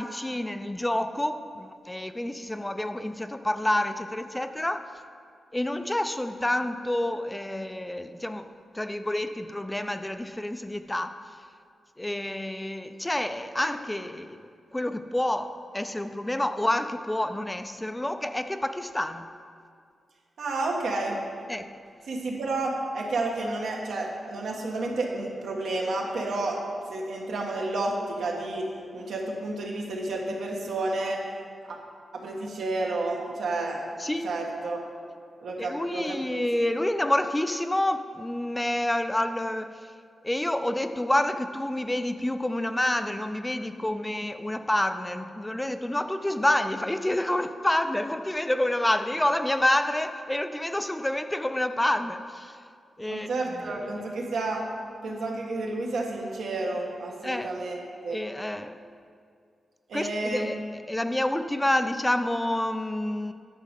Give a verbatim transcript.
vicine nel gioco, e quindi ci siamo, abbiamo iniziato a parlare, eccetera, eccetera, e non c'è soltanto, eh, diciamo, tra virgolette, il problema della differenza di età, eh, c'è anche quello che può essere un problema o anche può non esserlo, che è che è pakistano. Ah, ok. Ecco. Sì, sì, però è chiaro che non è, cioè, non è assolutamente un problema, però se entriamo nell'ottica di un certo punto di vista di certe persone, apriti cielo, cioè, sì. Certo. Lo cap- lui, lui è innamoratissimo, mh, è al, al, e io ho detto guarda che tu mi vedi più come una madre, non mi vedi come una partner. Lui ha detto no, tu ti sbagli, io ti vedo come una partner, non ti vedo come una madre, io ho la mia madre e non ti vedo assolutamente come una partner. E, certo, penso che sia, penso anche che lui sia sincero, assolutamente. Eh, eh, eh. Questa e... è la mia ultima, diciamo...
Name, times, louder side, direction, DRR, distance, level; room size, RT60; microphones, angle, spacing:
voice 1, 0.0-4.8 5.5-8.5 8.7-11.1 12.0-14.4 14.7-19.2 21.5-21.6 34.0-34.3 35.6-39.9 40.2-52.6 53.0-54.1 57.2-57.5 58.1-58.8 59.9-63.3, left 1 dB, 10° left, 9 dB, 0.4 m, -28 dB
voice 2, 20.4-21.2 22.1-26.6 26.9-28.7 28.9-31.2 31.7-31.8 32.1-33.8 34.2-34.8 35.4-36.4 53.1-54.6 55.0-57.8 58.0-58.2 59.9-60.7, right 2 dB, 85° right, -1 dB, 1.4 m, -30 dB
10.0 x 5.4 x 5.2 m, 2.2 s
cardioid pair, 85°, 0 cm